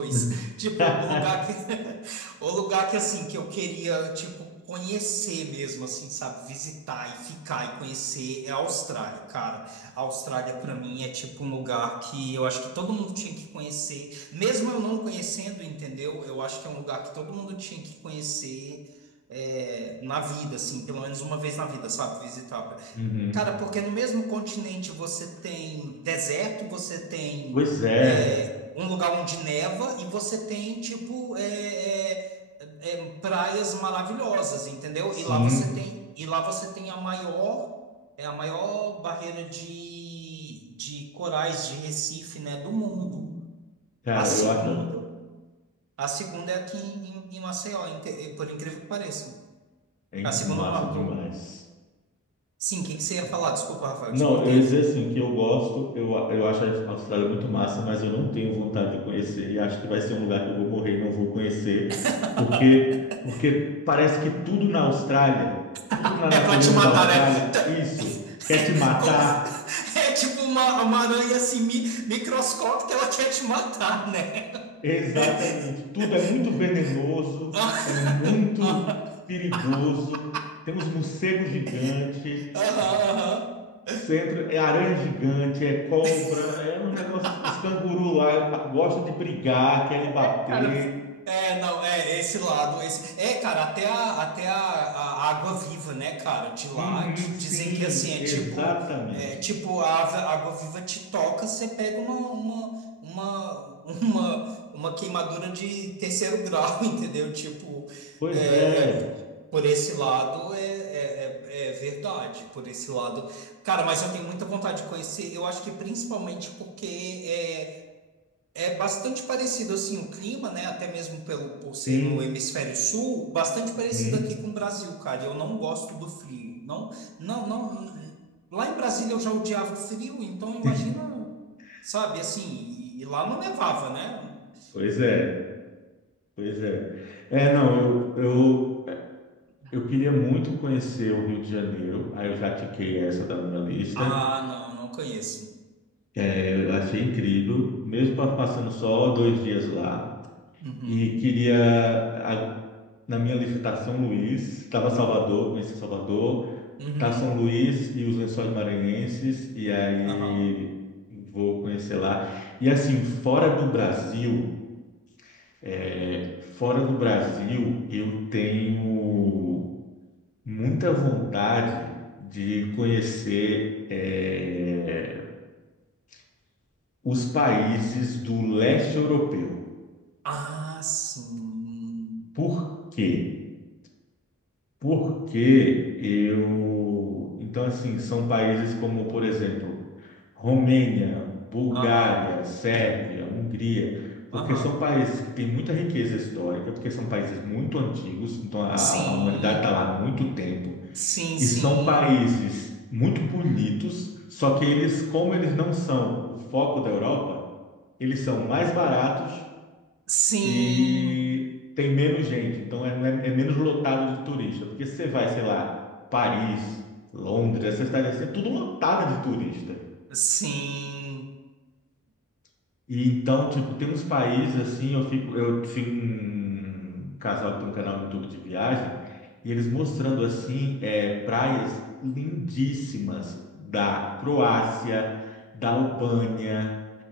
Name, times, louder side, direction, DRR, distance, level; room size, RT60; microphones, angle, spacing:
voice 1, 0.0-18.8 19.3-23.0 23.3-27.6 28.0-28.5 28.7-32.2 32.6-37.7 38.2-43.4 44.1-45.1 46.0-49.3 50.2-51.1 52.6-54.6 61.9-62.7 63.3-63.4 65.9-74.6 75.1-75.6 76.0-76.3 77.5-79.0 79.5-79.8 80.3-80.4 80.8-80.9 81.7-81.9 82.4-83.5 83.9-84.1 86.0-86.2 86.9-87.6 90.1-90.8 91.3-98.8 99.1-102.7 103.0-109.0 109.5-117.7 118.6-128.1 128.5-131.3 131.8-134.4 139.6-139.7 144.0-145.5 150.6-151.1 156.8-157.3 160.0-160.5 180.2-182.3 191.7-192.3 194.3-194.7 198.8-199.7 201.0-202.0 210.1-211.2 220.1-221.3, right 5 dB, 70° right, 6 dB, 0.3 m, -29 dB
voice 2, 0.8-1.2 22.9-23.4 27.5-28.3 35.1-35.6 44.0-44.7 50.1-51.6 54.1-61.9 62.4-62.8 63.2-63.6 63.9-65.6 66.0-67.4 67.7-68.1 68.5-69.3 74.8-77.6 77.9-78.8 79.3-80.3 80.7-82.4 84.1-90.9 96.8-99.3 108.2-108.9 121.9-122.2 123.9-124.2 130.6-130.7 131.7-131.8 134.7-135.3 136.4-138.6 138.9-139.0 139.7-144.1 146.1-150.0 150.9-152.5 153.1-156.4 157.0-160.7 161.1-164.5 165.6-166.2 166.5-169.6 170.5-171.9 172.2-173.6 173.9-175.2 177.0-179.6 182.4-182.6 183.0-183.2 184.8-189.8 190.4-200.7 201.0-201.1 201.4-207.4 208.0-209.4 210.4-211.4 211.8-215.7 216.1-216.8 217.1-219.8 222.9-228.9 229.4-231.7 232.0-235.1 235.5-236.7, left 2 dB, 35° left, 1 dB, 0.4 m, -25 dB
4.9 x 2.3 x 2.6 m, 1.2 s
head